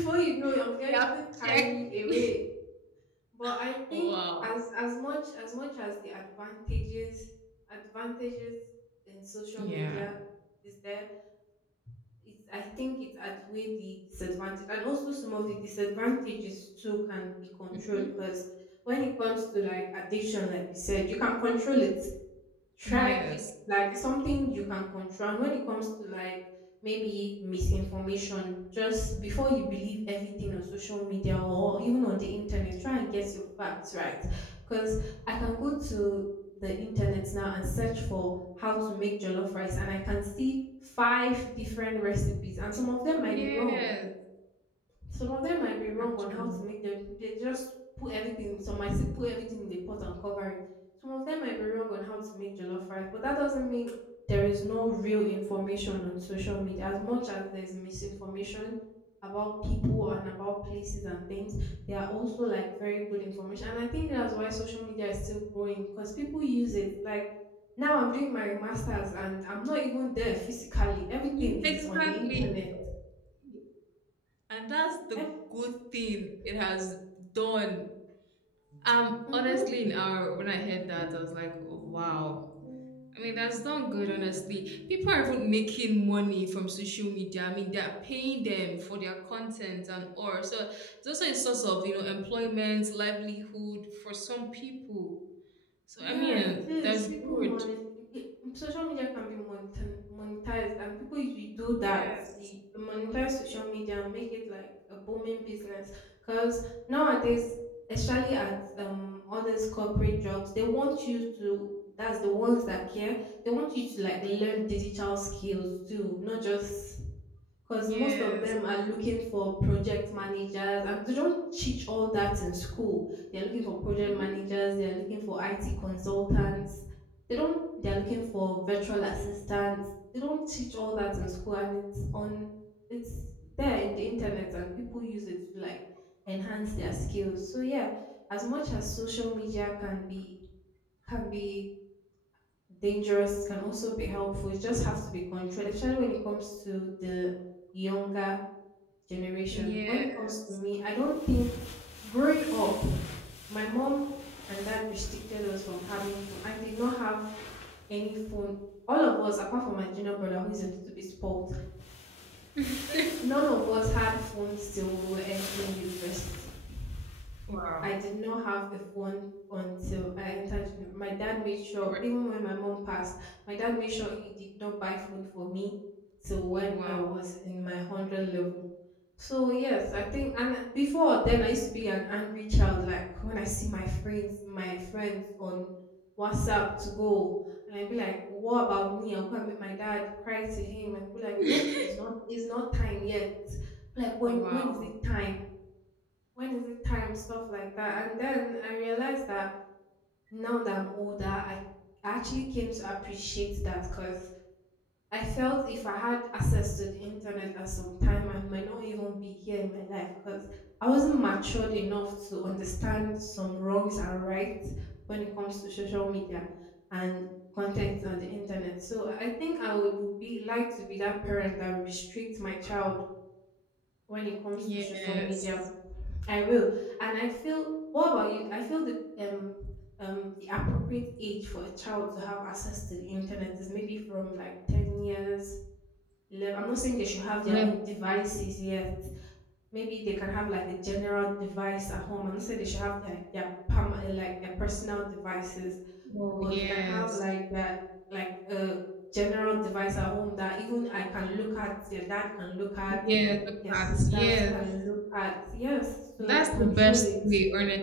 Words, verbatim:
Before you know, your You parents have will to carry check. you away. But I think Wow. as as much as much as the advantages advantages in social Yeah. media is there, it's I think it outweigh the disadvantage, and also some of the disadvantages too can be controlled, Mm-hmm. because when it comes to like addiction, like you said, you can control it. Try it, Yes. like it's something you can control. And when it comes to like maybe misinformation, just before you believe everything on social media or even on the internet, try and get your facts right. Because I can go to the internet now and search for how to make jollof rice, and I can see five different recipes, and some of them might be wrong. Yes. Some of them might be wrong on how to Actually. make them. They just put everything. Some might say put everything in the pot and cover it. Some of them might be wrong on how to make jollof rice, but that doesn't mean there is no real information on social media. As much as there's misinformation about people and about places and things, there are also like very good information. And I think that's why social media is still growing, because people use it. Like now, I'm doing my masters and I'm not even there physically. Ye- Everything is on the Exactly. internet. And that's the good thing it has done. Um, Mm-hmm. honestly, in our when I heard that, I was like, oh, wow. I mean, that's not good, honestly. People are even making money from social media. I mean, they're paying them for their content and all. So it's also a source of, you know, employment, livelihood for some people. So I Yeah, it mean, is. that's People good. monet it- social media can be monet- monetized, and people usually do that. Yes. The monetize social media and make it like a booming business. Because nowadays, especially at um all these corporate jobs, they want you to. That's the ones that care. They want you to like learn digital skills too, not just because most of Yes. them are looking for project managers, and they don't teach all that in school. They're looking for project Mhm. managers, they're looking for I T consultants. They don't they're looking for virtual assistants. They don't teach all that in school, and it's on it's there in the internet, and people use it to like enhance their skills. So yeah, as much as social media can be can be dangerous, can also be helpful. It just has to be controlled, especially when it comes to the younger generation. When it comes to Yes. me, I don't think growing up, my mom and dad restricted us from having phone. I did not have any phone. All of us, apart from my junior brother, who is a little bit spoiled, none of us had phones till we were entering university. I Wow. did not have a phone until I entered uni. My dad made sure, Right. even when my mom passed, my dad made sure he did not buy phone for me till when I Wow. was in my hundred level. So yes, I think, and before then I used to be an angry child. Like when I see my friends, my friends on WhatsApp to go, and I'd be like, "What about me?" I'll go and meet my dad, cry to him, and be like, "Look, it's not, it's not time yet. Like when, when is Wow. it time? When is it time?" Stuff like that. And then I realized that now that I'm older, I actually came to appreciate that, because I felt if I had access to the internet at some time, I might not even be here in my life, because I wasn't matured enough to understand some wrongs and rights when it comes to social media and content on the internet. So I think I would be like to be that parent that restricts my child when it comes to social media. Yes. I will. And I feel, what about you? I feel the um um the appropriate age for a child to have access to the internet is maybe from like ten years, eleven. I'm not saying they should have their own Level. devices yet. Maybe they can have like a general device at home. I'm not saying they should have their their palm, uh, like their personal devices, Oh, but they can have yes. like that, like a general device at home that even I can look at, their dad can look at, Yes, the their parts. sisters Yes. can look at. Yes, to like That's the control best it. way, honestly.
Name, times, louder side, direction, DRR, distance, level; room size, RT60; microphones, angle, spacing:
voice 1, 0.0-2.4 3.3-4.1 4.4-7.2 7.7-8.5 9.1-10.1 10.8-11.0 12.5-17.3 17.6-18.4 18.9-22.1 22.8-23.4 23.7-26.3 26.8-36.2 36.6-38.3 38.6-40.5 40.8-43.8 45.1-47.6 48.0-50.6 51.0-53.9 54.3-58.7 59.2-67.2 67.8-72.7 75.1-75.3 79.3-79.7 96.0-97.0 97.3-97.8 98.1-98.2 98.5-102.0 102.3-107.4 107.9-111.6 112.0-116.9 117.7-126.8 127.3-129.8 130.1-132.5 132.9-133.2 133.6-135.8 136.3-137.9 138.3-140.3 141.1-141.7 142.8-147.3 147.7-148.4 149.1-151.5 152.0-152.9 153.5-154.1 154.5-157.3 157.9-158.5 158.9-161.5 163.2-167.0 167.8-169.2 169.5-175.7 176.2-178.6 179.2-185.7 186.2-187.3 187.7-195.4 196.4-199.5 200.3-201.6 202.0-204.1 205.1-210.4 210.8-216.4 216.9-217.2 217.5-222.9 224.1-225.6 226.0-227.7 227.9-229.5 230.0-235.5 236.3-238.9 239.1-239.3 239.7-244.3 244.6-245.7 246.4-247.7 248.1-248.8 249.1-253.0 253.6-257.1, equal, 10° left, -5 dB, 1.5 m, -32 dB
voice 2, 1.4-2.3 3.4-3.6 3.9-4.5 9.6-10.1 17.7-18.1 22.9-23.4 43.2-44.1 46.0-46.6 71.3-72.8 73.4-73.6 74.5-77.9 78.8-82.4 83.1-95.1 96.0-97.5 101.7-102.2 117.7-118.5 124.0-124.4 149.5-150.3 162.6-163.2 167.5-167.9 171.8-172.0 176.6-177.1 191.3-191.9 194.2-194.9 224.5-225.3 237.4-237.7 246.0-247.1 253.1-254.5 256.2-257.8, right 2 dB, 60° right, 5 dB, 0.8 m, -31 dB
upright piano damp pedal, 78.5-86.2, left 3 dB, 75° right, 1.1 m, -46 dB
sound 1, 150.9-158.4 158.7-158.8 161.3-161.4 161.6-168.3 168.8-168.9 170.1-170.2, left 4 dB, 35° left, 0.7 m, -46 dB
9.7 x 3.3 x 3.5 m, 0.90 s
head